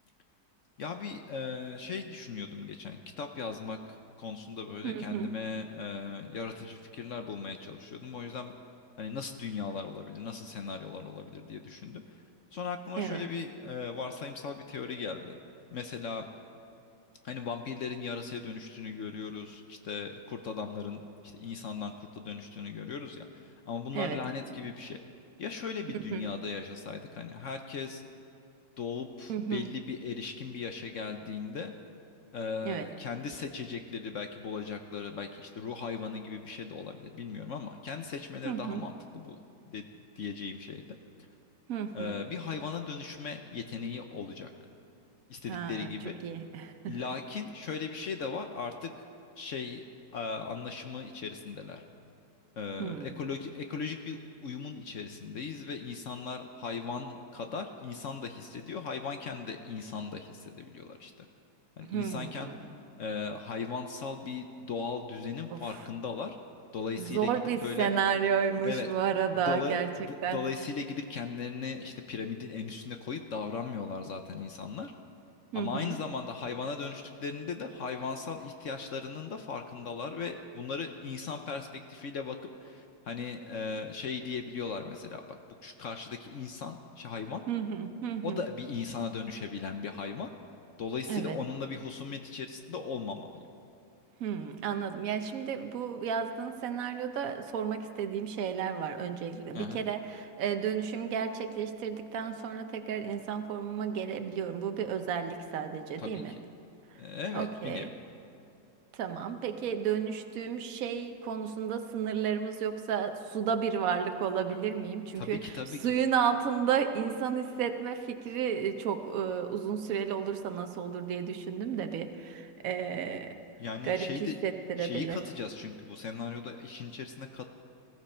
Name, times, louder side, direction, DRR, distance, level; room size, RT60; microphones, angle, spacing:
voice 1, 0.8-3.8 4.2-8.5 9.0-12.0 12.5-15.4 15.7-16.3 17.2-25.0 25.4-28.0 28.8-31.7 32.3-39.4 39.7-39.9 40.2-41.0 41.9-44.5 45.3-46.1 46.8-48.9 49.4-49.8 50.1-51.8 52.6-61.3 61.8-62.5 63.0-66.4 66.7-67.3 67.6-67.9 68.6-68.9 69.5-74.9 75.5-82.4 82.6-85.2 85.6-87.4 88.2-90.3 90.8-93.4 99.5-99.8 106.0-106.4 107.0-107.9 115.2-115.9 123.6-124.3 124.8-127.5, left 5 dB, 55° left, 6 dB, 0.9 m, -38 dB
voice 2, 4.8-5.3 13.0-13.2 23.9-24.2 26.1-26.2 29.3-29.7 32.6-32.9 38.4-38.9 41.7-42.1 45.5-45.9 46.2-47.0 52.8-53.1 61.8-62.6 65.5-65.6 67.0-69.9 70.2-70.4 75.5-76.0 87.5-88.4 91.1-91.4 94.2-106.3 107.3-107.9 108.9-115.5 115.8-123.3 123.8-125.2, right 7 dB, 60° right, 7 dB, 1.2 m, -32 dB
20.0 x 15.0 x 4.4 m, 2.6 s
omnidirectional pair, 1.9 m